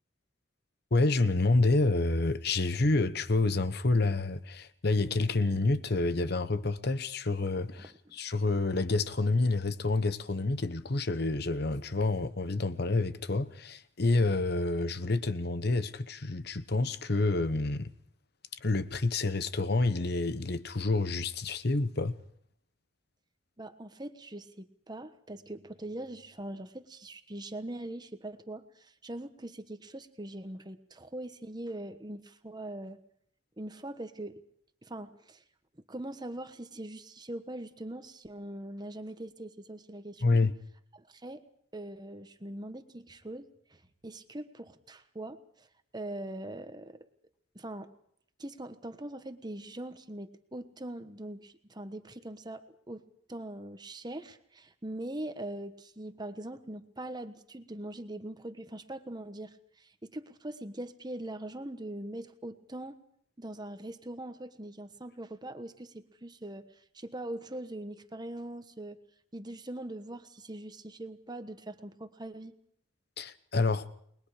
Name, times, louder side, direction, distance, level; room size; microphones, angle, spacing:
voice 1, 0.9-17.9 18.6-22.1 40.2-40.5 73.2-73.9, left 2 dB, 55° left, 1.0 m, -28 dB
voice 2, 7.7-8.2 23.6-33.0 33.6-34.4 34.8-35.4 35.9-40.4 40.9-41.4 41.7-45.7 45.9-47.0 47.5-47.9 48.4-63.0 63.4-69.0 69.3-72.5, right 1 dB, 20° right, 1.2 m, -42 dB
29.5 x 21.0 x 5.0 m
head